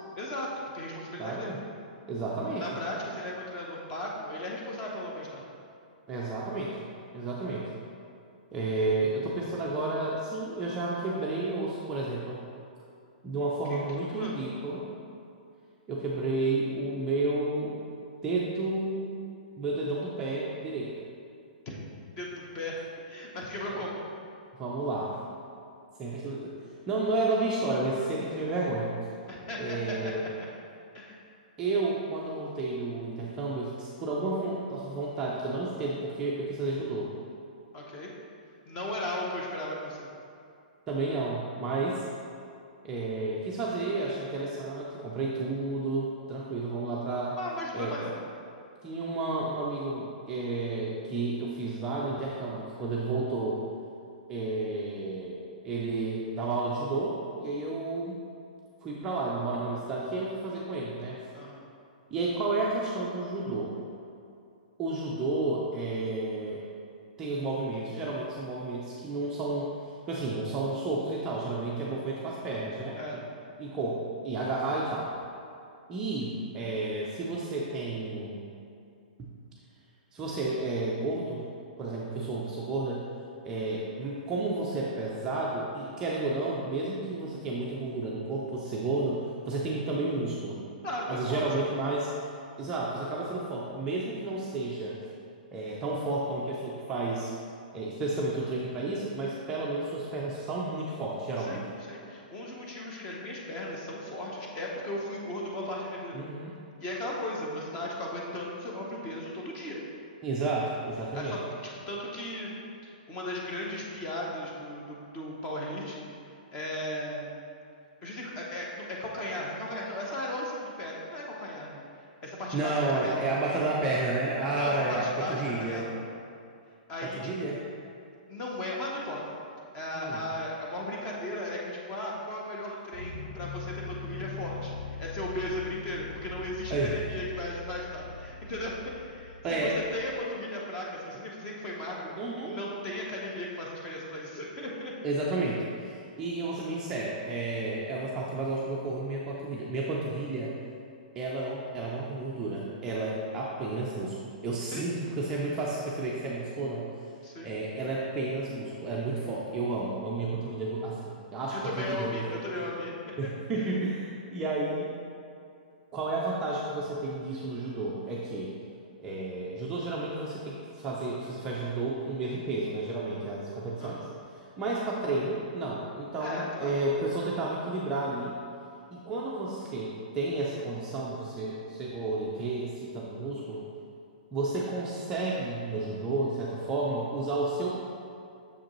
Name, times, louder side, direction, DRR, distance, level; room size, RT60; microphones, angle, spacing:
voice 1, 0.2-0.5 0.7-1.5 2.6-5.4 13.7-13.8 14.1-14.3 21.7-21.8 22.1-22.8 23.1-24.0 29.3-29.8 30.0-30.1 30.4-30.5 30.9-31.2 37.7-38.1 38.7-40.1 47.4-48.1 61.3-61.6 73.0-73.2 90.8-91.5 101.4-106.2 106.8-109.8 111.1-117.3 118.0-123.3 124.5-126.0 126.9-127.6 128.3-129.3 129.7-142.1 142.4-144.9 154.7-154.9 157.2-157.5 161.5-163.1 163.6-163.8 173.8-174.1 176.2-176.7, left 1 dB, 20° left, -2 dB, 0.7 m, -36 dB
voice 2, 1.2-1.6 2.1-2.7 6.1-6.8 7.1-7.7 8.5-12.4 13.2-14.9 15.9-17.7 18.2-19.1 19.6-21.0 23.7-23.8 24.6-25.1 26.0-26.5 26.9-29.0 29.6-30.3 31.6-37.1 40.9-42.0 42.8-47.4 47.7-47.9 48.8-53.6 54.3-58.2 58.8-61.2 62.1-63.8 64.8-66.6 67.2-69.7 70.1-73.2 73.6-75.1 75.9-78.4 80.1-81.4 81.8-83.0 83.4-90.6 91.1-92.1 92.6-95.0 95.5-97.3 97.7-101.6 106.1-106.5 110.2-111.4 122.5-125.8 127.0-127.6 129.9-130.3 136.7-137.0 139.4-139.8 142.2-142.6 145.0-150.5 151.2-156.9 157.4-162.2 163.2-164.9 165.9-168.5 169.0-174.0 174.4-178.3 178.9-183.6 184.3-187.7, right 2 dB, 15° right, -5 dB, 0.4 m, -31 dB
sound 1, 132.9-140.1, left 5 dB, 55° left, 0.8 m, -41 dB
6.7 x 5.0 x 3.0 m, 2.5 s
hypercardioid pair, 170°, 5 cm